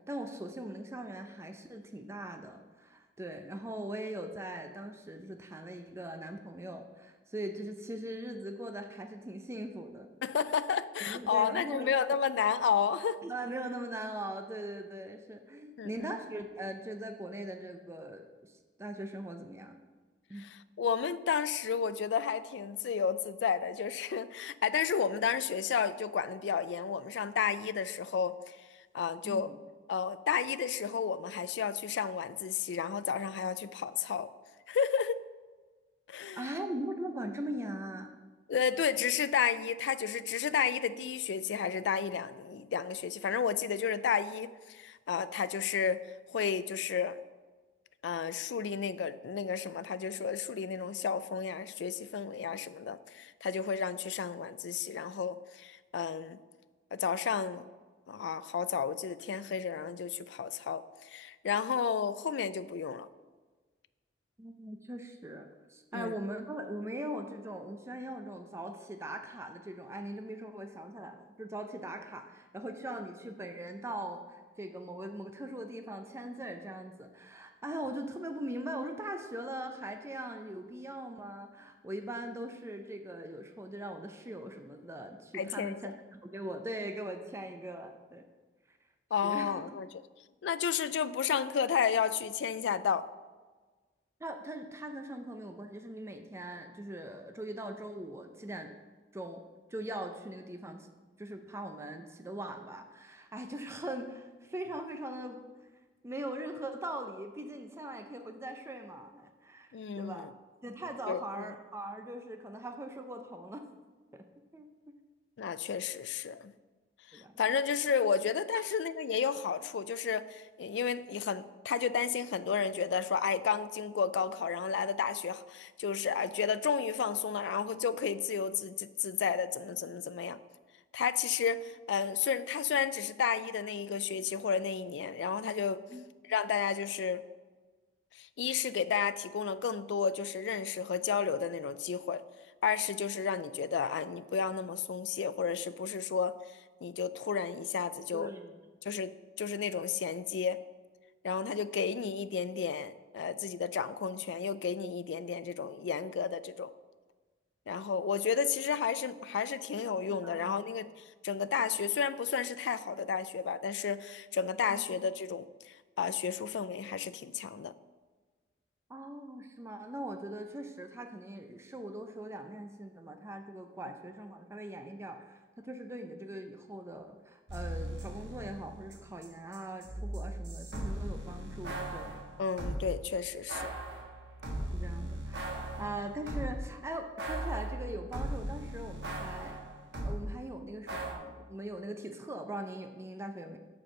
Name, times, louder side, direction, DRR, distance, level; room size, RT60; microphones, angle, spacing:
voice 1, 0.1-10.1 11.1-12.2 13.2-18.5 18.8-19.8 20.3-20.5 29.2-29.6 36.3-38.1 64.4-88.2 89.2-89.8 94.2-98.7 99.1-99.4 99.7-100.9 101.2-105.4 106.0-109.7 110.0-110.3 110.6-113.6 114.1-114.3 114.5-114.7 117.1-117.3 135.9-136.1 148.1-148.6 160.1-160.6 164.7-164.8 168.9-182.1 184.7-189.6 190.0-193.6, right 1 dB, 15° right, 6 dB, 0.5 m, -41 dB
voice 2, 10.2-13.2 15.8-16.1 20.4-28.6 28.9-29.5 29.9-34.3 34.7-35.2 36.1-36.5 38.5-46.0 46.3-47.2 48.0-56.4 56.9-57.6 58.1-63.1 65.9-66.1 85.3-86.0 89.1-89.9 90.4-93.1 109.7-110.3 111.1-111.5 115.4-116.5 117.1-130.4 130.9-135.8 136.3-137.2 138.2-142.2 142.6-146.3 146.8-148.3 148.9-149.1 149.4-150.6 151.2-156.7 157.7-160.9 161.2-167.7 182.4-183.7 185.5-185.6, left 7 dB, 85° left, 16 dB, 0.3 m, -32 dB
sound 1, 177.5-179.3 179.5-182.9 183.5-186.7 187.2-190.2 190.9-191.1, right 1 dB, 70° right, 1.3 m, -38 dB
7.5 x 4.4 x 6.4 m, 1.3 s
head